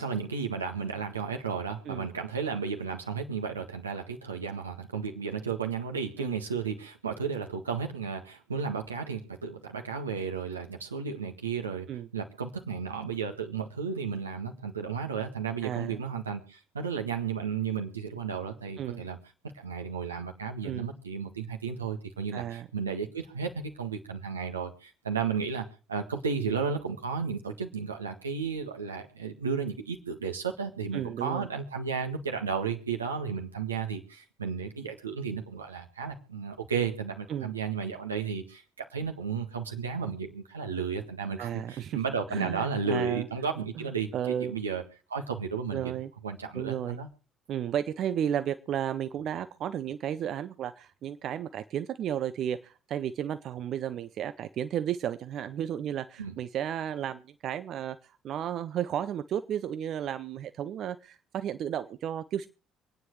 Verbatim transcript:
sau là những cái gì mà đã mình đã làm cho họ hết rồi đó, và Ừm. mình cảm thấy là bây giờ mình làm xong hết như vậy rồi, thành ra là cái thời gian mà hoàn thành công việc giờ nó trôi quá nhanh quá đi. Chứ ngày xưa thì mọi thứ đều là thủ công hết, à, muốn làm báo cáo thì phải tự tải báo cáo về rồi là nhập số liệu này kia, rồi Ừm. lập công thức này nọ. Bây giờ tự mọi thứ thì mình làm nó thành tự động hóa rồi á, thành ra bây giờ công À. việc nó hoàn thành nó rất là nhanh như bạn như mình chia sẻ lúc ban đầu đó, thì có Ừm. thể là mất cả ngày để ngồi làm báo cáo, bây giờ nó Ừm. mất chỉ một tiếng, hai tiếng thôi, thì coi như là À. mình đã giải quyết hết mấy cái công việc cần hàng ngày rồi. Thành ra mình nghĩ là, à, công ty thì lâu lâu nó cũng có những tổ chức, những, gọi là, cái, gọi là, ờ, đưa ra những cái ý tưởng đề xuất á, thì mình cũng Ừm, đúng có rồi. đã tham gia lúc giai đoạn đầu đi. Khi đó thì mình tham gia thì mình thấy cái giải thưởng thì nó cũng, gọi là, khá là, ừm, ô kê, thành ra mình cũng tham Ừm. gia. Nhưng mà dạo gần đây thì cảm thấy nó cũng không xứng đáng và mình nghĩ cũng khá là lười á, thành ra mình cũng À. bắt đầu phần nào đó là lười À. đóng góp những cái chuyện đó đi. Cái chuyện Ừ. bây giờ có hay không thì đối với mình giờ cũng Rồi, không quan trọng đúng nữa, đó, rồi. đó. Ừm, vậy thì thay vì là việc là mình cũng đã có được những cái dự án hoặc là những cái mà cải tiến rất nhiều rồi, thì thay vì trên văn phòng bây giờ mình sẽ cải tiến thêm dưới xưởng chẳng hạn. Ví dụ như là Ừm. mình sẽ làm những cái mà nó hơi khó hơn một chút, ví dụ như là làm hệ thống, ơ, phát hiện tự động cho Q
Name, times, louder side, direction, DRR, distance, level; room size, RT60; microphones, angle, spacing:
voice 1, 0.0-11.9 12.1-19.2 19.5-44.8 45.1-46.0 46.2-47.1 56.2-56.3, right 6 dB, 85° right, 4 dB, 1.6 m, -33 dB
voice 2, 15.6-16.0 18.8-19.0 20.6-20.9 22.3-22.7 30.9-31.5 37.3-37.5 41.4-42.0 42.3-43.3 43.8-43.9 44.1-44.6 45.7-46.1 46.5-47.0 47.5-62.5, right 10 dB, 55° right, 12 dB, 0.6 m, -33 dB
26.5 x 9.6 x 3.2 m, 0.37 s
figure-of-eight pair, 50°, 0 cm